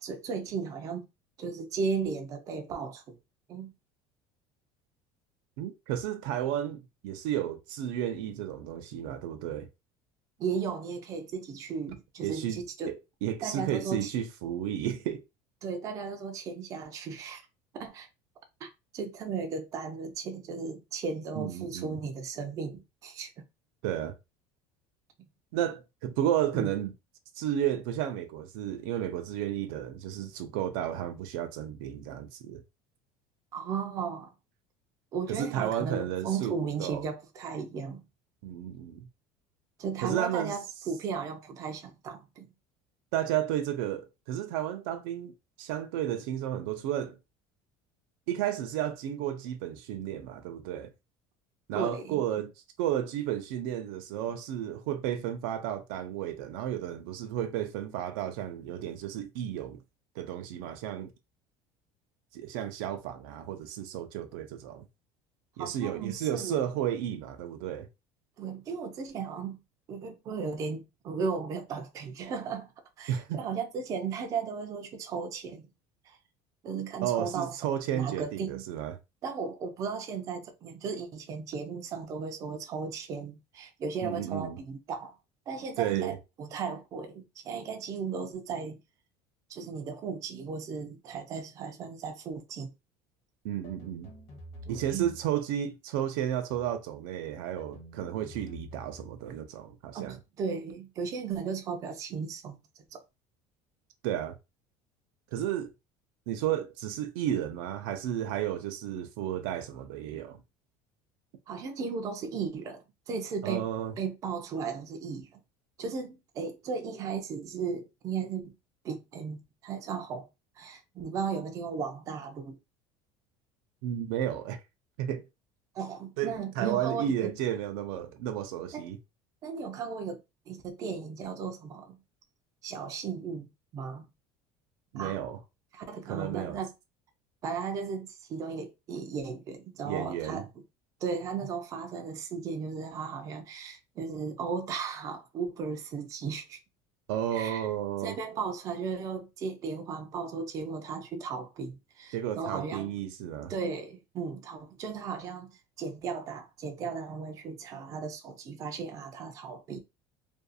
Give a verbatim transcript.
最最近好像就是接连的被爆出。嗯嗯，可是台湾也是有志愿役这种东西嘛，对不对？也有，你也可以自己去，就是也去就也是可以自己去服役。对，大家都说签下去，就他们有一个单，就签就是签都付出你的生命。嗯、对啊，那不过可能志愿不像美国是，因为美国志愿役的人就是足够大，他们不需要征兵这样子。哦，我觉得台湾可能人数风土民情比较不太一样。嗯，就台湾大家普遍好像不太想当兵。大家对这个，可是台湾当兵相对的轻松很多，除了一开始是要经过基本训练嘛，对不对？然后过了过了基本训练的时候是会被分发到单位的，然后有的人不是会被分发到像有点就是义勇的东西嘛，像像消防啊，或者是搜救队这种，也是有也是有社会义嘛，对不对？对，因为我之前好像我有点，因为我没有当兵，就好像之前大家都会说去抽签，就是看抽到、哦、是抽签决定的是吗？但我我不知道现在怎么样，就是以前节目上都会说抽签，有些人会抽到离岛，嗯、但现在应该不太会，现在应该几乎都是在就是你的户籍或是还在还算是在附近。嗯嗯嗯，以前是抽机抽签要抽到种类，还有可能会去离岛什么的那种，好像、哦、对，有些人可能就抽比较轻松这种。对啊，可是你说只是艺人吗？还是还有就是富二代什么的也有？好像几乎都是艺人，这次被、呃、被爆出来都是艺人，就是诶最一开始是应该是比嗯他也算红，你不知道有没有听过王大陆？嗯，没有哎、欸，哦，对，台湾艺人界没有那么那么熟悉。那你有看过一个一个电影叫做什么《小幸运》吗？没有，啊、他的可能没有。那反正他就是其中一个演员，然后他对他那时候发生的事件就是他好像就是殴打 Uber 司机。哦，这边爆出来就又接连环爆出，结果他去逃兵，结果逃兵役是吗？对，嗯，逃就他好像检调单检调单位去查他的手机，发现啊他逃兵，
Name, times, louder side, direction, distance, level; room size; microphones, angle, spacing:
voice 1, 0.0-1.1 1.4-3.2 3.5-3.7 10.4-12.9 13.4-14.1 15.6-17.4 17.7-18.1 18.6-18.7 18.9-23.4 26.5-26.7 33.5-34.3 35.1-38.0 39.8-42.5 51.7-52.4 65.6-66.6 68.4-69.6 69.9-72.7 73.0-75.7 76.1-76.2 76.6-77.6 77.9-78.6 79.2-85.2 85.5-88.8 89.5-92.7 94.6-95.1 99.9-102.6 102.9-103.0 111.5-113.7 114.0-115.4 115.8-118.5 118.8-120.3 120.6-122.6 125.7-127.1 128.7-128.9 129.4-130.2 130.5-132.0 132.6-133.5 133.7-134.1 135.0-135.2 135.7-136.7 137.4-140.5 141.0-146.6 147.3-147.7 148.0-152.9 153.5-159.8, right 5 dB, 30° right, 0.4 m, -36 dB
voice 2, 5.6-9.7 12.2-12.6 12.9-13.0 13.2-15.2 21.4-22.0 23.8-24.2 25.5-26.9 27.4-32.6 35.3-37.0 38.4-39.1 40.0-40.5 43.1-47.2 48.3-50.9 51.7-52.5 52.8-59.8 60.2-61.1 62.3-64.9 65.6-67.9 73.1-73.4 77.0-79.0 84.0-84.6 85.8-86.2 93.4-94.1 94.7-100.2 104.0-104.4 105.3-105.7 106.3-110.4 113.4-113.9 123.8-124.6 125.0-125.2 126.2-129.0 134.9-135.4 136.1-136.6 139.8-140.4 147.1-148.2 152.1-153.5, right 11 dB, 85° right, 0.5 m, -32 dB
sound 1, 93.6-95.4 96.5-96.9 97.6-99.4, right 1 dB, 50° left, 1.1 m, -48 dB
2.5 x 2.3 x 2.4 m
cardioid pair, 175°, 11 cm